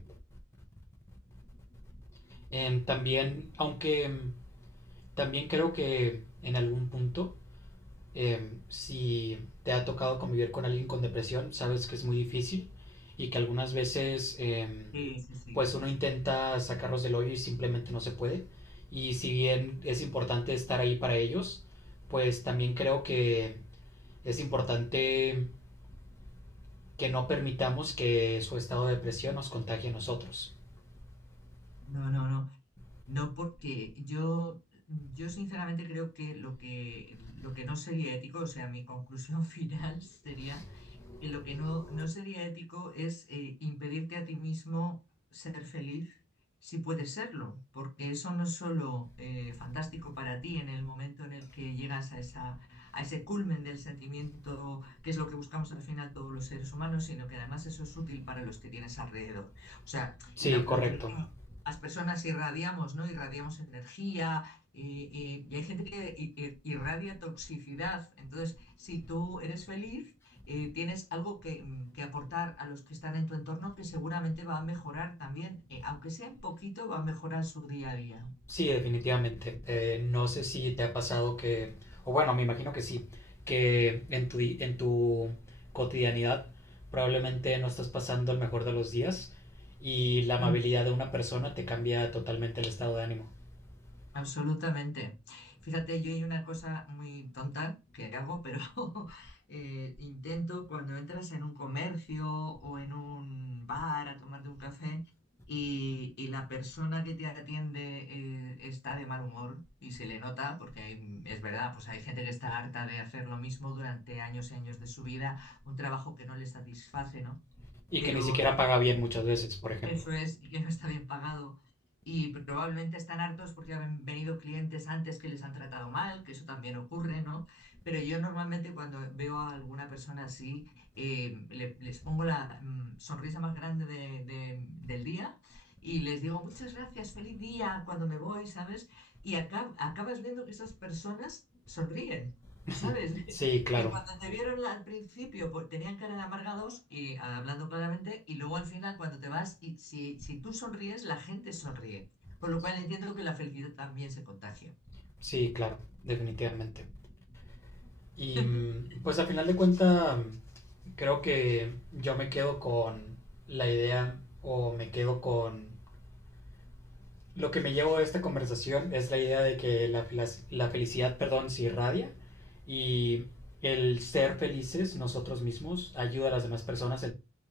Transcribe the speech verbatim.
Em, también, aunque em, también creo que en algún punto, em, si te ha tocado convivir con alguien con depresión, sabes que es muy difícil y que algunas veces em, Sí, sí, sí. pues uno intenta sacarlos del hoyo y simplemente no se puede. Y si bien es importante estar ahí para ellos, pues también creo que es importante que no permitamos que su estado de depresión nos contagie a nosotros. No, no, no. No, porque yo, yo sinceramente creo que lo que, lo que no sería ético, o sea, mi conclusión final sería que lo que no, no sería ético es eh, impedirte a ti mismo ser feliz si puedes serlo, porque eso no es solo eh, fantástico para ti en el momento en el que llegas a esa, a ese culmen del sentimiento, que es lo que buscamos al final todos los seres humanos, sino que además eso es útil para los que tienes alrededor. O sea, Sí, la- correcto. las personas irradiamos, ¿no? Irradiamos energía, eh, eh, y hay gente que i- i- irradia toxicidad. Entonces, si tú eres feliz, eh, tienes algo que, mm, que aportar a los que están en tu entorno que seguramente va a mejorar también, eh, aunque sea un poquito, va a mejorar su día a día. Sí, definitivamente. Eh, no sé si te ha pasado que, o bueno, me imagino que sí, que en tu, di- en tu cotidianidad probablemente no estás pasando el mejor de los días y la Mm. amabilidad de una persona te cambia totalmente el estado de ánimo. Absolutamente. Fíjate, yo hay una cosa muy tonta que hago, pero eh, intento cuando entras en un comercio o en un bar a tomarte un café y, y la persona que te atiende eh, está de mal humor y se le nota, porque hay- es verdad, pues hay gente que está harta de hacer lo mismo durante años y años de su vida, un trabajo que no le satisface, ¿no? Y que ni Pero siquiera paga bien muchas veces, por ejemplo. eso es, y que no está bien pagado. Y probablemente están hartos porque han venido clientes antes que les han tratado mal, que eso también ocurre, ¿no? Pero yo normalmente cuando veo a alguna persona así, eh, le- les pongo la mm, sonrisa más grande de- de- del día y les digo muchas gracias, feliz día cuando me voy, ¿sabes? Y acá, acabas viendo que esas personas sonríen, ¿sabes? Sí, Que claro. cuando te vieron al principio pues, tenían cara de amargados y hablando claramente, y luego al final cuando te vas, y si, si tú sonríes, la gente sonríe. Con lo cual entiendo que la felicidad también se contagia. Sí, claro, definitivamente. Y mm, pues a final de cuentas creo que yo me quedo con la idea o me quedo con lo que me llevo de esta conversación es la idea de que la, la felicidad, perdón, se irradia y el ser felices nosotros mismos ayuda a las demás personas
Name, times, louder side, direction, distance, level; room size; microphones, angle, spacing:
voice 1, 2.5-4.4 5.2-7.4 8.1-14.9 15.5-18.5 18.9-21.6 22.1-23.6 24.2-25.6 27.0-30.5 40.4-40.6 41.0-41.3 41.9-42.0 60.4-61.1 78.5-85.4 85.7-86.5 86.9-89.4 89.8-93.3 117.9-119.9 142.7-142.9 143.3-144.0 155.2-156.9 158.2-160.4 160.9-163.2 163.5-165.8 167.4-172.2 172.7-173.3 173.6-177.1, left 1 dB, 10° left, 0.7 m, -31 dB
voice 2, 14.9-15.6 31.9-32.6 33.1-34.6 34.9-45.0 45.3-46.2 46.6-61.3 61.6-78.3 90.4-90.6 94.1-105.0 105.5-117.4 118.0-118.6 119.9-121.5 122.1-141.4 141.7-142.3 142.7-143.4 143.7-152.0 152.4-154.7 158.3-158.6, left 1 dB, 50° left, 1.1 m, -38 dB
3.3 x 2.9 x 3.6 m
head